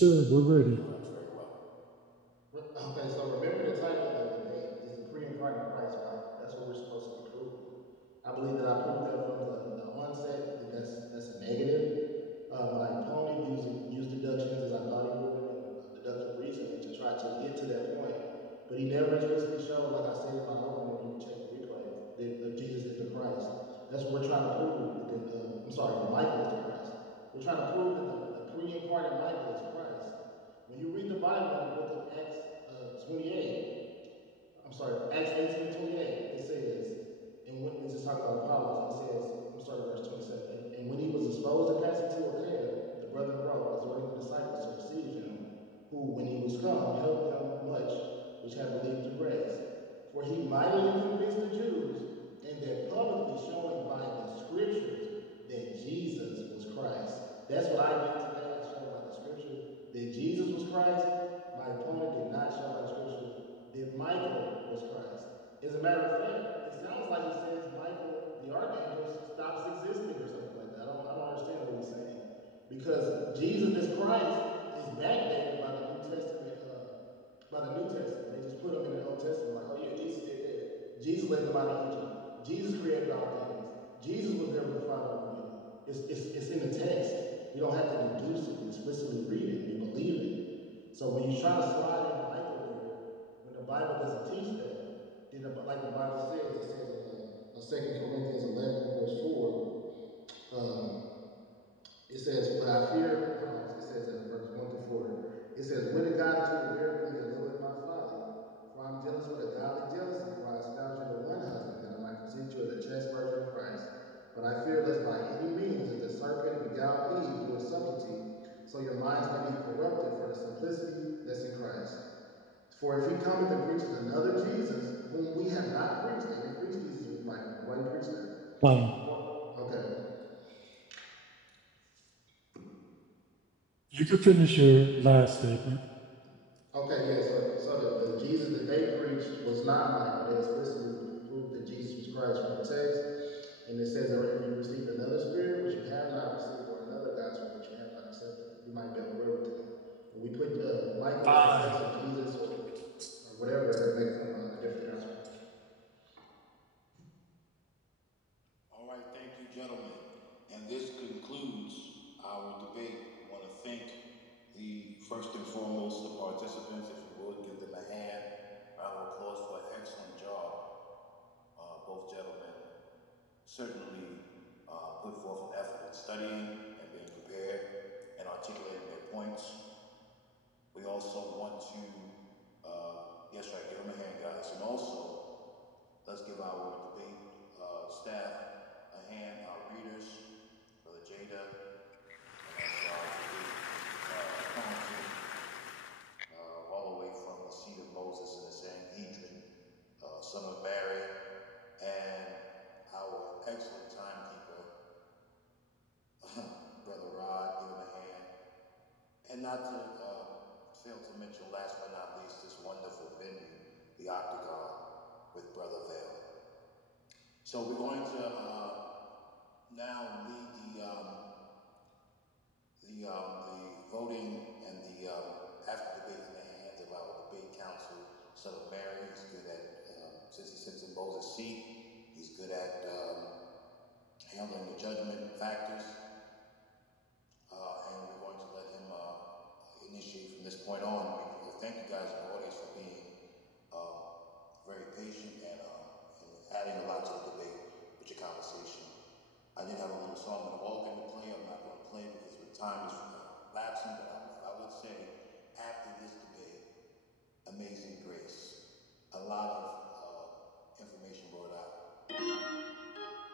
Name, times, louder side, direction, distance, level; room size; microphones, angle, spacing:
voice 1, 0.0-0.8 128.6-128.9 133.9-135.8 151.3-151.7 153.0-153.1, right 3 dB, 45° right, 0.4 m, -22 dB
voice 2, 0.8-1.5 158.7-160.0 160.5-161.9 162.2-163.8 164.5-168.3 168.8-170.5 171.6-172.6 173.5-174.2 174.7-176.5 176.8-177.6 178.2-179.6 180.7-182.1 182.6-183.0 183.3-185.1 186.0-187.2 187.5-188.3 188.9-190.2 190.9-191.5 192.4-193.5 194.1-195.1 196.3-199.4 200.0-201.1 201.8-202.4 202.9-204.7 206.2-206.5 206.8-208.3 209.2-210.3 210.7-213.6 214.0-214.8 215.3-216.2 217.4-218.7 219.7-221.2 222.8-225.3 225.6-228.0 228.4-231.6 232.1-233.3 234.2-236.0 237.5-239.2 239.6-243.1 243.7-244.0 244.6-247.6 248.0-248.9 249.6-255.1 255.5-256.6 257.5-258.5 259.1-260.3 260.7-261.7 262.1-262.6 262.9-263.1, left 1 dB, 30° left, 1.9 m, -44 dB
voice 3, 2.5-7.5 8.2-11.9 12.5-18.2 18.7-23.5 23.9-26.8 27.3-30.0 30.7-32.3 32.7-33.5 34.6-36.8 37.5-39.2 39.5-42.7 43.0-45.4 45.9-48.0 48.4-49.6 50.1-52.0 52.4-55.0 55.4-57.2 57.5-59.6 59.9-61.0 61.5-63.3 63.7-65.1 65.6-72.2 72.7-74.4 74.7-76.9 77.5-80.6 81.0-82.1 82.4-83.6 84.0-85.6 85.9-87.1 87.5-90.4 90.9-93.0 93.4-94.8 95.3-99.6 100.5-100.9 102.1-105.1 105.5-108.2 108.7-113.8 114.3-118.2 118.7-122.0 122.7-128.3 129.1-129.2 129.5-129.9 130.5-131.0 136.7-141.0 141.3-148.3 148.6-149.7 150.1-152.5 153.2-155.2, equal, 80° right, 3.5 m, -35 dB
voice 4, 192.2-196.1, left 9 dB, 70° left, 0.4 m, -42 dB
19.0 x 8.2 x 6.6 m
head